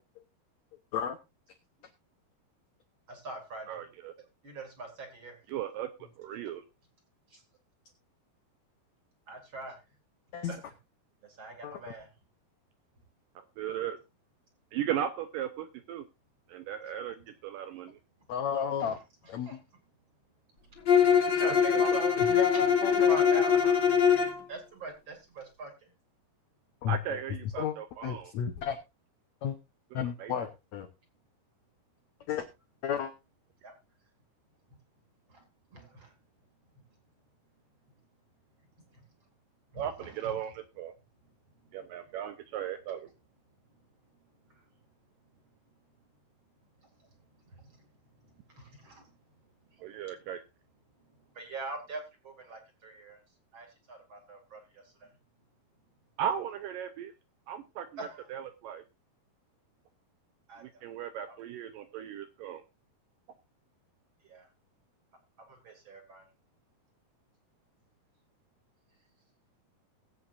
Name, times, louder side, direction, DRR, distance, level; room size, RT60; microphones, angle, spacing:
voice 1, 3.1-3.8 4.4-5.4 9.3-9.8 10.5-10.6 11.2-12.1 18.8-19.0 19.4-19.6 21.3-22.6 23.0-23.9 24.5-25.7 33.6-33.7 35.3-35.4 35.7-36.1 38.9-39.0 39.7-40.4 47.5-47.7 48.5-49.1 51.3-53.2 53.5-55.1 58.0-58.3 60.5-60.8 64.2-64.5 65.4-66.3, right 3 dB, 35° right, 3 dB, 2.9 m, -42 dB
voice 2, 3.7-4.1 5.5-6.6 13.6-14.0 14.7-16.1 16.5-17.2 17.4-18.0 21.4-21.5 21.9-22.1 26.9-28.3 29.9-30.3 39.8-40.9 41.7-43.1 49.8-50.4 56.2-57.1 57.5-57.9 58.3-58.8 60.6-62.6, right 9 dB, 75° right, 9 dB, 2.1 m, -36 dB
voice 3, 18.3-19.0 19.3-19.6 22.2-23.1 26.8-27.0 27.6-27.7 28.0-28.8 29.4-29.6 29.9-30.9 32.3-32.5 32.8-33.1, left 8 dB, 85° left, 7 dB, 1.5 m, -32 dB
Bowed string instrument, 20.9-24.4, left 7 dB, 50° left, 1.3 m, -23 dB
21.0 x 8.1 x 2.6 m, 0.25 s
omnidirectional pair, 4.4 m